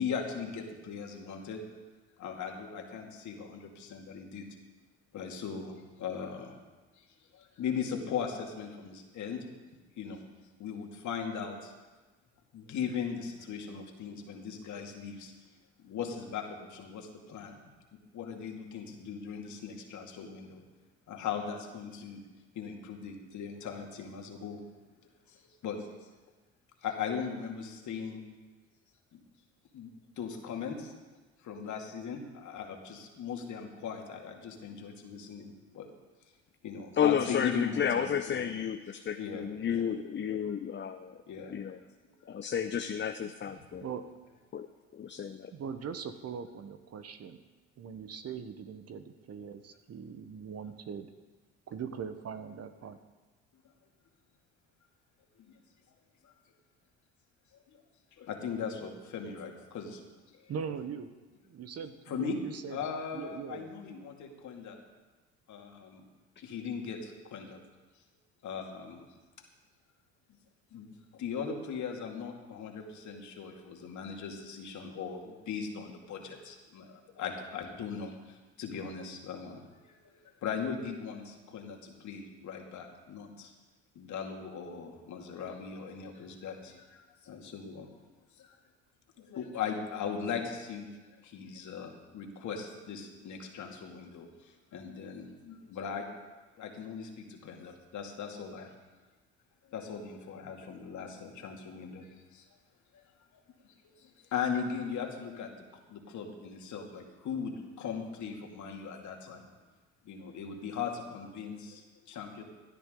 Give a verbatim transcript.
he actually get the players he wanted. I, I, I can't say one hundred percent that he did, right? So uh, maybe it's a poor assessment from his end. You know, we would find out, given the situation of things, when this guy leaves, what's his backup option? What's the plan? What are they looking to do during this next transfer window? Uh, how that's going to, you know, improve the, the entire team as a whole. But I, I don't remember seeing those comments from last season. I, I'm just, mostly I'm quiet. I, I just enjoyed listening. But, you know. Oh, no, sorry, to be clear, I wasn't saying you perspective. Yeah. You, you, uh, yeah. you know, I was saying just United fans. But, well, but, we were saying that. But just to follow up on your question, when you say he didn't get the players he wanted, could you clarify on that part? I think that's what Femi, right? Because no, no, no, you, you said for me. You said, uh, I know he wanted Koenda. Um, he didn't get Koenda. Um, the other players, I'm not one hundred percent sure if it was the manager's decision or based on the budget. I, I don't know, to be honest. Um, but I know he did want Koenda to play right back, not Dalo or Mazarawi or any of those guys. And so uh, I, I would like to see his uh, request this next transfer window. And then, but I I can only speak to Koenda. That's that's all I that's all the info I had from the last uh, transfer window. And again, you have to look at the, the club in itself. Like, who would come play for Man U at that time? You know, it would be hard to convince champion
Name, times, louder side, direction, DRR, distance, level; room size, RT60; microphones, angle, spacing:
voice 1, 0.0-1.6 2.2-4.5 5.1-6.5 7.0-7.1 7.3-9.4 10.0-10.2 10.6-11.7 12.5-15.3 15.8-17.5 18.1-20.6 21.1-22.2 22.5-24.6 25.3-25.8 26.8-28.2 29.1-29.2 29.7-29.9 30.2-30.9 31.4-35.9 36.6-38.4 39.2-39.8 41.3-41.8 42.0-42.3 55.4-55.6 56.2-56.3 57.5-57.8 58.1-60.0 60.3-60.5 62.1-62.4 62.7-64.8 65.5-66.0 66.4-67.6 68.4-69.1 70.7-80.0 80.4-83.5 83.9-87.9 88.4-88.6 89.2-90.9 91.2-96.0 96.6-98.7 99.7-102.5 102.9-103.0 103.8-105.5 105.9-109.5 110.0-112.4, left 6 dB, 55° left, 2 dB, 2.5 m, -39 dB
voice 2, 37.0-41.2 41.5-41.8 42.3-43.9 44.5-44.7 44.9-45.5, left 8 dB, 30° left, 7 dB, 0.8 m, -32 dB
voice 3, 45.5-47.4 47.8-51.1 51.7-53.0 60.5-61.1 61.4-62.8 63.1-63.7, right 7 dB, 45° right, 9 dB, 1.2 m, -41 dB
17.0 x 12.0 x 3.9 m, 1.2 s
hypercardioid pair, 55°, 35 cm